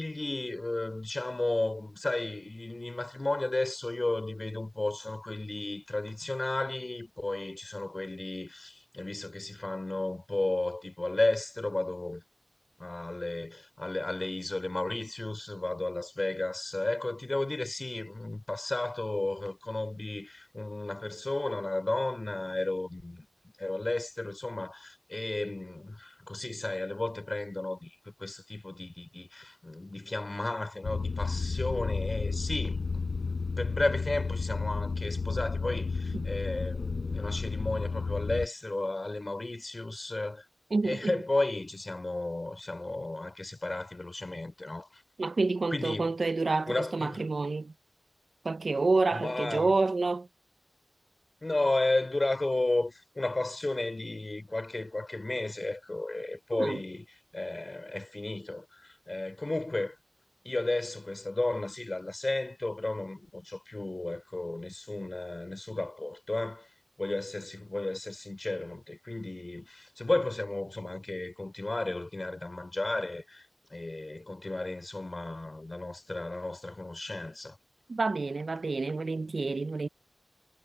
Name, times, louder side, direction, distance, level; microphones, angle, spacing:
voice 1, 0.0-12.2 12.8-23.3 23.6-33.0 33.6-40.5 40.8-45.0 45.7-46.2 46.7-47.3 49.1-49.8 51.4-57.1 57.3-60.0 60.4-66.7 67.0-77.6, left 2 dB, 35° left, 4.1 m, -33 dB
sound 1, 30.8-38.5, left 4 dB, 90° left, 4.2 m, -32 dB
voice 2, 40.7-41.2 45.2-47.7 48.4-50.3 56.5-56.8 77.9-79.9, right 3 dB, 60° right, 0.6 m, -28 dB
wide cardioid pair, 85°, 0 cm